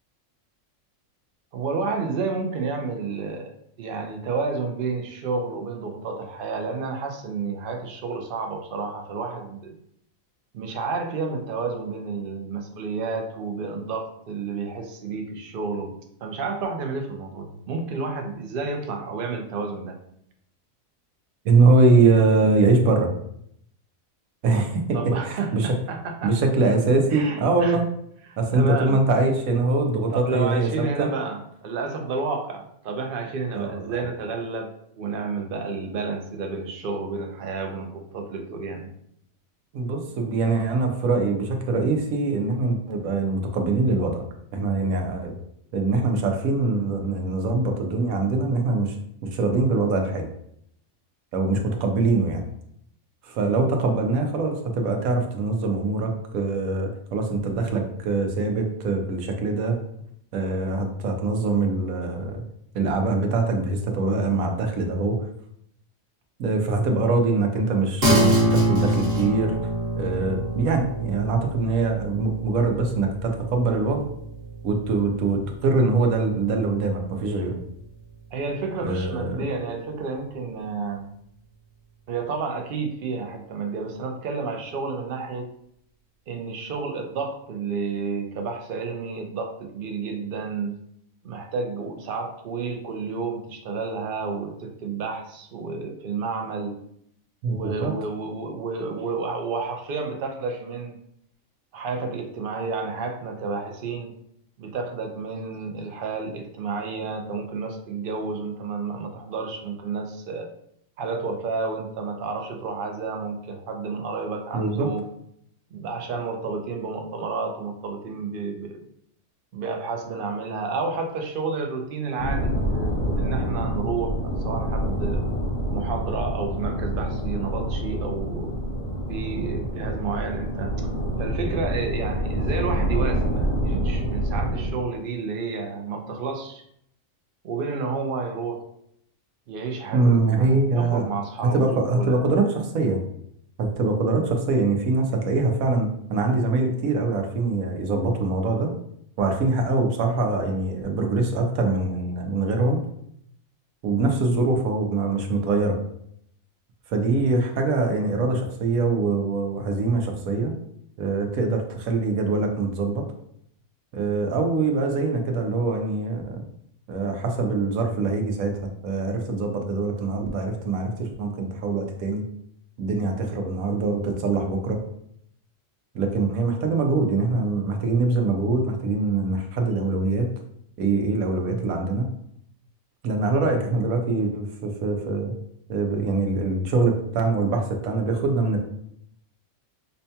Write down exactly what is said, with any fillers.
هو الواحد ازاي ممكن يعمل آه، يعني توازن بين الشغل وبين ضغوطات الحياة، لأن أنا حاسس إن حياة الشغل صعبة بصراحة. فالواحد مش عارف يعمل توازن بين المسؤوليات وبين الضغط اللي بيحس بيه في الشغل. فمش عارف الواحد يعمل إيه في الموضوع ده. ممكن الواحد ازاي يطلع أو يعمل التوازن ده؟ ان هو ي- يعيش بره. طب بشكل بشكل اساسي، اه والله. اصل انت طول ما تمام. انت عايش هنا، هو طب الضغوطات لو هي هي عايشين هنا ثابته. بقى، للأسف ده الواقع. طب احنا عايشين هنا اه بقى، ازاي والله. نتغلب ونعمل بقى البالانس ده بين الشغل وبين الحياة وبين الضغوطات اللي بتواجهنا يعني؟ بص، يعني انا في رايي بشكل رئيسي ان احنا نبقى متقبلين للوضع. احنا يعني ان احنا مش عارفين ن- نظبط الدنيا عندنا، ان احنا مش مش راضيين بالوضع الحالي او مش متقبلينه يعني. فلو تقبلناه خلاص هتبقى تعرف تنظم امورك. آه، خلاص انت دخلك آه، ثابت آه، بالشكل ده. آه، هت- هتنظم ال- آه، الأعباء بتاعتك بحيث تتوائم مع الدخل ده هو. آه، فهتبقى راضي إنك أنت مش مش بتاخد دخل كبير. آه، يعني يعني أنا أعتقد إن هي م- مجرد بس إنك تتقبل الوضع وت- وت- وتقر إن هو ده ال- ده اللي قدامك مفيش غيره. هي الفكرة مش آه، ماديا، هي الفكرة يمكن آه، هي طبعا أكيد فيها حتة مادية، بس أنا بتكلم على الشغل من ناحية إن الشغل الضغط اللي كبحث علمي الضغط كبير جدا. محتاج ساعات طويل كل يوم تشتغلها وتكتب بحث وفي المعمل و- و- بالظبط. و- و- و- وحرفيا بتاخدك من حياتك الاجتماعية، يعني حياتنا كباحثين بتاخدك من الحياة الاجتماعية. انت ممكن ناس تتجوز وانت ما, ما ما تحضرش، ممكن ناس حالات وفاة وانت ما تعرفش تروح عزاء، ممكن حد من قرايبك بالظبط. عنده عشان مرتبطين بمؤتمرات ومرتبطين ب... ب... بأبحاث بنعملها، أو حتى الشغل الروتين العادي إن إحنا نروح سواء حد محاضرة أو في مركز بحثي نبطشي أو في جهاز معين أنت. فالفكرة يعني إزاي الواحد يوازن بقى بين بين ساعات الشغل دي اللي هي ما بتخلصش، وبين إن هو يروح يعيش حياته أمم، الاجتماعية، هي يخرج مع أصحابه هتبقى ق- يشوف هتبقى ولاده. قدرات شخصية. هتبقى قدرات شخصية يعني. في ناس هتلاقيها فعلا، أنا عندي زمايلي كتير أوي عارفين ي- يظبطوا الموضوع ده، وعارفين يحققوا بصراحة يعني بروجريس أكتر من من من غيرهم، وبنفس الظروف أهو ما- مش متغيرة. فدي حاجة يعني إرادة شخصية و- و- وعزيمة شخصية. آه، تقدر تخلي جدولك متظبط. آه، أو يبقى زينا كده اللي هو يعني آه، حسب الظرف اللي هيجي ساعتها. آه، عرفت تظبط جدولك النهاردة، عرفت ما عرفتش ممكن تحاول وقت تاني. الدنيا هتخرب النهاردة وتتصلح بكرة. لكن هي محتاجة مجهود، يعني احنا محتاجين نبذل مجهود، محتاجين نحدد أولويات. ايه ايه الأولويات اللي عندنا؟ لأن على رأيك احنا دلوقتي في في في يعني ال- الشغل بتاعنا والبحث بتاعنا بياخدنا من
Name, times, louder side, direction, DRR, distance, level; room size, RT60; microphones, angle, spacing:
voice 1, 1.5-9.7 10.5-15.9 16.2-20.0 24.9-26.3 27.1-27.8 28.3-29.0 30.1-34.7 35.0-38.9 78.3-81.1 82.1-85.5 86.3-90.8 91.2-96.8 97.5-101.0 101.7-104.1 104.6-110.5 111.0-115.0 115.7-118.8 119.5-125.3 125.7-128.5 129.1-130.7 131.2-136.6 137.4-138.6 139.5-142.3, right 4 dB, 60° right, 4 dB, 0.6 m, -30 dB
voice 2, 21.4-23.1 24.4-25.0 25.2-25.7 26.2-27.8 28.4-30.7 31.0-31.1 33.5-34.0 39.7-44.2 44.5-45.3 45.7-49.0 49.2-50.3 51.3-52.5 53.2-59.8 60.3-62.4 62.7-65.2 66.4-69.6 70.0-74.1 74.6-77.6 78.8-79.4 97.4-97.9 114.5-114.9 139.9-141.1 141.4-143.0 143.6-148.7 149.2-152.8 153.8-155.8 156.9-160.5 161.0-163.0 163.9-166.4 166.9-172.3 172.8-174.8 175.9-180.3 180.8-182.1 183.0-185.3 185.7-188.6, right 3 dB, 85° right, 3 dB, 1.1 m, -23 dB
sound 1, 68.0-77.7, right 1 dB, 45° right, 1.1 m, -27 dB
sound 2, 122.2-134.7, right 1 dB, 35° left, 0.6 m, -27 dB
5.3 x 2.2 x 2.7 m, 0.71 s
omnidirectional pair, 1.4 m